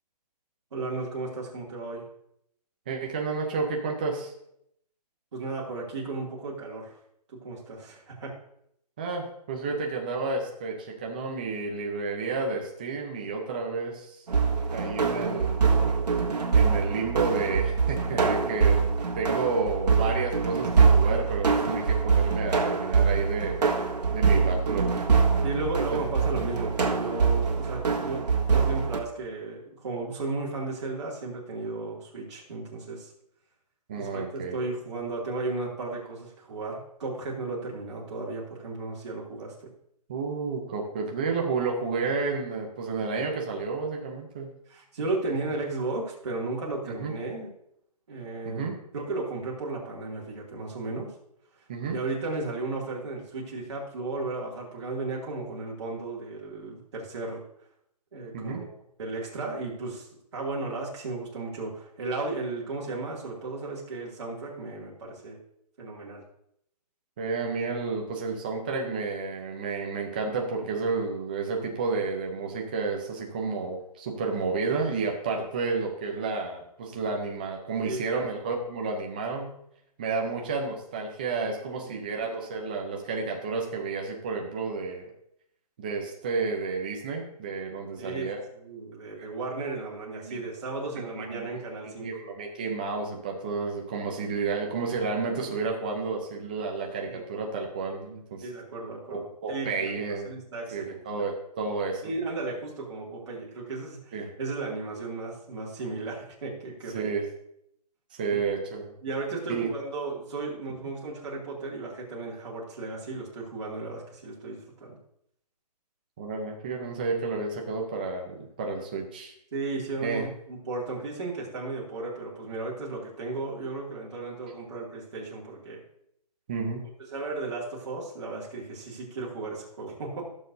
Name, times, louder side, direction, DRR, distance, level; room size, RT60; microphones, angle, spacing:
voice 1, 0.7-2.0 5.3-7.0 7.3-8.4 25.4-33.1 34.0-39.5 44.7-47.5 48.1-48.7 48.9-51.1 51.9-57.4 58.1-58.7 59.0-65.4 65.8-66.2 77.8-78.3 81.6-81.9 87.9-92.1 97.1-97.3 98.4-101.0 102.0-107.1 108.3-108.4 109.0-115.0 119.5-125.8 127.1-130.2, right 3 dB, 40° right, -4 dB, 2.6 m, -35 dB
voice 2, 2.9-4.3 9.0-14.2 14.7-15.6 16.5-18.9 19.1-23.6 24.1-24.9 25.9-26.0 33.9-34.6 40.1-44.5 46.8-47.1 48.4-48.7 51.7-52.0 58.3-58.6 67.2-79.5 80.0-85.1 85.8-88.4 89.2-89.3 90.2-90.4 91.2-91.5 92.0-98.4 99.1-100.3 100.7-102.0 104.1-104.3 106.9-107.3 108.1-108.9 109.5-109.7 116.2-119.3 120.0-120.3 126.5-126.8, right 4 dB, 15° right, 1 dB, 0.6 m, -31 dB
sound 1, 14.3-29.0, right 5 dB, 75° right, 1.6 m, -24 dB
15.5 x 6.7 x 2.7 m, 0.75 s
hypercardioid pair, 175°, 21 cm